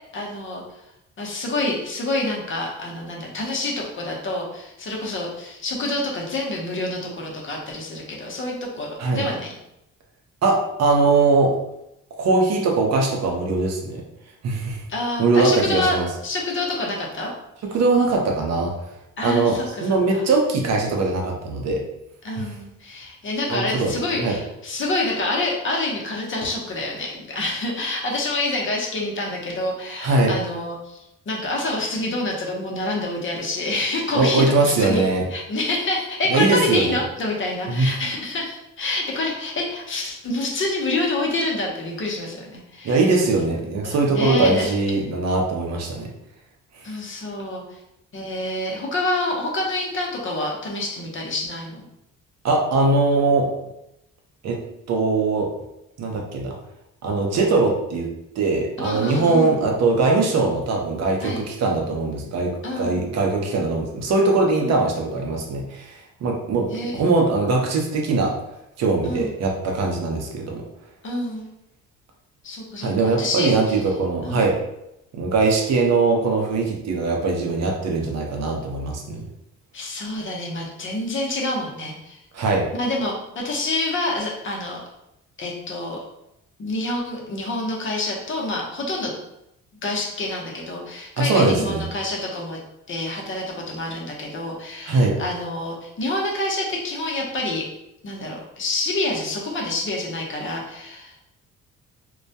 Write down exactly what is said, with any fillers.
あの、ま、すごいすごいなんか、あの、なんだ、楽しいとこだと、それこそ食堂とか全部無料のところとかあったりするけど、そういうところはい。ではない？あ、あの、コーヒーとかお菓子とかは無料ですね。無ああ、あ、料だった気食堂はがします。食堂とかなかった？食堂はなかったかな。あああ、の、そっかそのめっちそっか。ゃ大きい会社とかじゃなかったので、うん。え、なんかあれ、あのプロ、すごい、はい。すごいなんかあれ、ある意味カルチャーショックだよね。私も以前外資系にいたんだけど、はい。あの、なんか朝は普通にドーナツがもう並んで置いてあるし、コーおヒーとか置いてますよ普通に、ね。ね、え、これいいです食べていいのよね。とみたいな。え、これ、え、ふ普通に無料で置いてるんだってびっくりしますよね。いや、いいですよね。そういうところ大ね事だなと思いましたね。え、そう。えー、他は、他のインターンとかは試してみたりしないの？あ、あのえっと、なんだっけな。あの、ジェトロって言って、うんあの、日本、うんうん。あと外務省の多分外はい。局機関だと思うんです。外、外、うん。外局機関だと思うんですけど、そういうところでインターンはしたことありますね。まあ、もう、ほぼ、あの、学術的な興味でうん。やった感じなんですけれども。うん。そっかそはい。っか。でもやっぱり、なんていうか、この、はうん。い。外資系のこの雰囲気っていうのはやっぱり自分に合ってるんじゃないかなと思いますね。そうだね。まあ、全然違うもんね。はい。まあでも、私は、あの、えっと、日本、日本の会社と、まあ、ほとんど外資系なんだけど、あ、そう海外で日なんですね。本の会社とかもで働いたこともあるんだけど、はい。あの、日本の会社って基本やっぱり、なんだろう、シビアじゃ、そこまでシビアじゃないから、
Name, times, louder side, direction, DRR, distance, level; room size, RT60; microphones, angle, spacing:
voice 1, 0.1-0.6 1.2-9.5 14.9-17.3 19.2-20.3 22.2-35.0 35.3-43.0 43.8-44.7 46.8-47.8 48.1-51.8 58.8-59.6 61.2-61.4 62.6-63.0 64.6-64.8 66.7-67.0 69.0-69.3 71.0-71.5 72.4-73.8 74.2-74.4 79.7-82.2 82.7-84.8 85.4-86.0 86.6-89.1 89.8-92.6 92.9-97.7 98.0-101.3, left 2 dB, 40° left, -1 dB, 0.7 m, -27 dB
voice 2, 10.4-11.5 12.2-14.0 14.4-14.8 15.2-16.1 17.7-18.7 19.2-21.8 22.4-22.5 23.5-23.9 24.2-24.4 30.0-30.3 34.1-35.2 36.3-37.0 37.7-37.9 42.8-46.1 52.4-53.5 54.4-54.6 54.9-55.5 56.0-56.6 57.0-58.1 58.4-65.9 66.2-66.7 66.9-68.3 68.8-70.6 72.8-74.6 75.1-79.2 82.3-82.7 91.2-91.8 94.9-95.2, right 3 dB, 60° right, 1 dB, 0.6 m, -21 dB
2.2 x 2.1 x 2.7 m, 0.84 s
cardioid pair, 90°, 30 cm